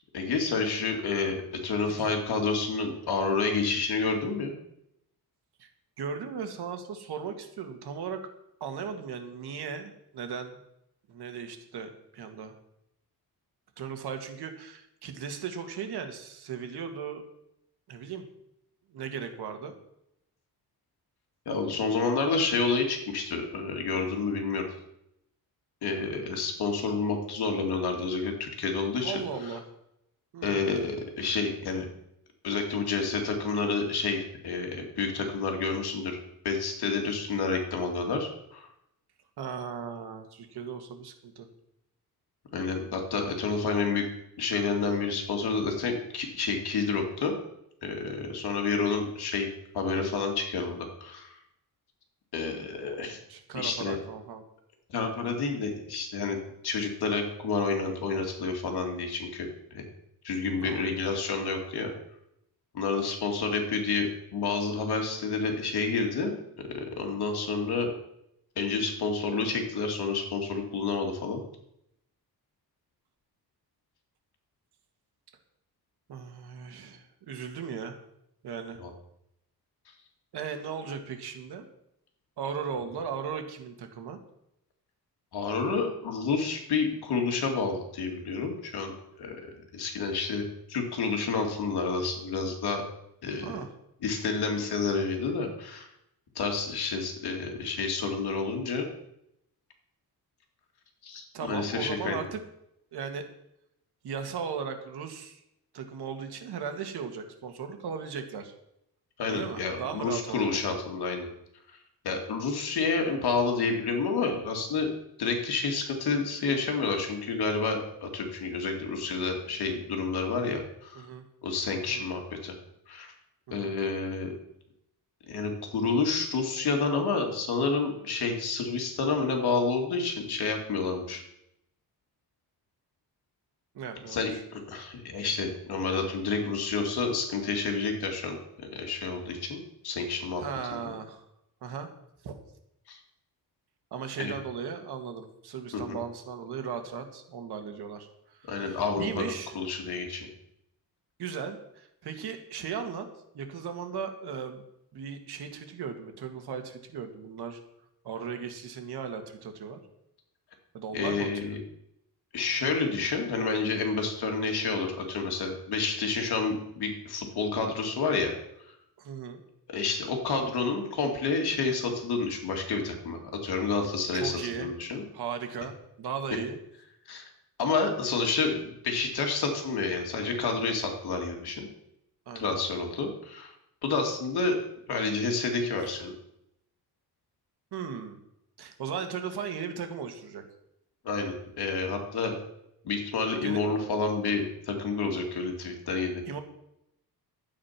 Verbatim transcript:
Ege sen şu e, Eternal Fire kadrosunun Aurora'ya geçişini gördün mü? Gördüm ve sana aslında sormak istiyordum. Tam olarak anlayamadım yani niye, neden, ne değişti de bir anda. Eternal Fire çünkü kitlesi de çok şeydi yani seviliyordu. Ne bileyim ne gerek vardı. Ya o son zamanlarda şey olayı çıkmıştı. E, gördün mü bilmiyorum. E, sponsor bulmakta zorlanıyorlardı özellikle Türkiye'de olduğu için. Allah Allah. Hmm. E, şey yani özellikle bu C S takımları şey e, büyük takımlar görmüşsündür. Web siteleri üstünden reklam alıyorlar. Ha, Türkiye'de olsa bir sıkıntı. Aynen. Hatta Eternal Fire'ın büyük şeylerinden biri sponsoru da zaten ki, şey Keydrop'tu. Ee, sonra bir onun şey haberi falan çıkarıldı. Ee, Kara işte para falan. kara para değil de işte hani çocuklara kumar oynat, oynatılıyor falan diye çünkü e, düzgün bir regülasyon da yoktu ya. Bunlar da sponsor yapıyor diye bazı haber siteleri şey girdi. Ee, ondan sonra önce sponsorluğu çektiler sonra sponsorluk bulunamadı falan. Ay, üzüldüm ya. Yani. E ne olacak peki şimdi? Aurora oldular. Aurora kimin takımı? Aurora Rus bir kuruluşa bağlı diye biliyorum. Şu an e, eskiden işte Türk kuruluşun altındalardı aslında biraz daha e, Ha. istenilen bir senaryoydu da bu tarz işte, e, şey sorunlar olunca Tamam, maalesef o şey zaman kaydı. artık yani yasal olarak Rus takımı olduğu için herhalde şey olacak, sponsorluk alabilecekler. Öyle Aynen mi? ya Daha mı Rus rahat kuruluş alabilirler? altındaydı. Ya Rusya'ya bağlı diye biliyorum ama aslında direkt şey sıkıntısı yaşamıyorlar çünkü galiba atıyorum çünkü özellikle Rusya'da şey durumlar var ya Hı hı. o Hı hı. sanction muhabbeti. Hı hı. Ee, Yani kuruluş Rusya'dan ama sanırım şey Sırbistan'a mı ne bağlı olduğu için şey yapmıyorlarmış. Ne Sen yapmıyorlarmış? ya işte normalde atıyorum direkt Rusya olsa sıkıntı yaşayabilecekler şu an e, şey olduğu için sanction muhabbetinden. Ha. Aha. Ama şeyden Hani dolayı anladım. hı Sırbistan hı. bağlantısından dolayı rahat rahat onu da hallediyorlar. Aynen Avrupa İyiymiş. kuruluşu diye geçiyor. Güzel. Peki şeyi anlat. Yakın zamanda e, bir şey tweet'i gördüm. Eternal Fire tweet'i gördüm. Bunlar Aurora'ya geçtiyse niye hala tweet atıyorlar? Ya da onlar mı atıyor? Ee, Şöyle düşün, hani bence en basit örneği şey olur. Atıyorum mesela Beşiktaş'ın şu an bir futbol kadrosu var ya. Hı hı. e işte o kadronun komple şeye satıldığını düşün. Başka bir takıma. Atıyorum Galatasaray'a Çok iyi. satıldığını düşün. Harika. Daha da E, iyi. Ama sonuçta Beşiktaş satılmıyor yani. Sadece kadroyu sattılar gibi düşün. Aynen. Transfer oldu. Bu da aslında böyle C S'deki versiyonu. Hmm. O zaman Eternal Fire yeni bir takım oluşturacak. Aynen. E, hatta büyük ihtimalle Gene Immortal falan bir takım kurulacak öyle tweetler yeni.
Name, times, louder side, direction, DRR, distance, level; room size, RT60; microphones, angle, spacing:
voice 1, 0.1-4.5 21.5-24.7 25.8-29.2 30.4-31.9 32.4-36.2 36.4-38.6 42.5-44.1 44.4-47.3 47.8-49.5 49.7-51.3 52.3-53.2 53.5-54.0 54.9-56.4 56.6-59.8 60.2-61.9 62.7-66.3 66.7-67.9 68.6-71.4 78.8-78.9 85.3-90.4 90.7-92.8 93.2-93.5 94.0-95.9 96.4-98.9 101.0-102.2 109.2-111.3 112.0-114.9 115.2-121.0 121.4-122.5 122.9-123.1 123.5-124.3 125.3-131.2 134.1-140.4 140.8-140.9 142.9-143.0 144.2-144.4 145.7-146.0 148.5-149.3 149.5-150.3 160.9-161.6 162.3-168.3 169.7-174.3 174.6-175.0 177.1-177.3 177.6-181.7 182.3-183.5 183.8-184.6 184.9-186.1 191.0-192.3 192.8-196.2, left 4 dB, 80° left, 3 dB, 2.6 m, -29 dB
voice 2, 6.0-8.2 8.6-10.6 11.1-12.5 13.8-17.2 17.9-18.3 18.9-19.7 29.0-29.6 30.3-30.7 39.4-41.5 53.3-54.4 60.6-60.9 76.1-78.0 78.4-78.8 80.3-81.6 82.4-84.2 93.4-93.7 101.3-102.4 102.9-103.2 104.0-105.4 105.7-108.5 109.3-110.6 113.0-113.2 121.0-121.2 121.8-122.1 123.5-123.7 133.7-134.4 140.4-141.2 141.6-141.9 142.2-142.4 143.9-149.5 151.2-153.1 153.3-154.6 154.9-157.6 158.0-159.8 160.7-161.6 169.0-169.4 174.1-174.7 175.1-176.6 182.3-182.6 187.7-188.2 188.6-190.4 193.4-193.8 195.8-195.9 196.3-196.4, right 7 dB, 90° right, 6 dB, 1.8 m, -37 dB
12.0 x 8.8 x 5.9 m, 0.79 s
wide cardioid pair, 140°, 38 cm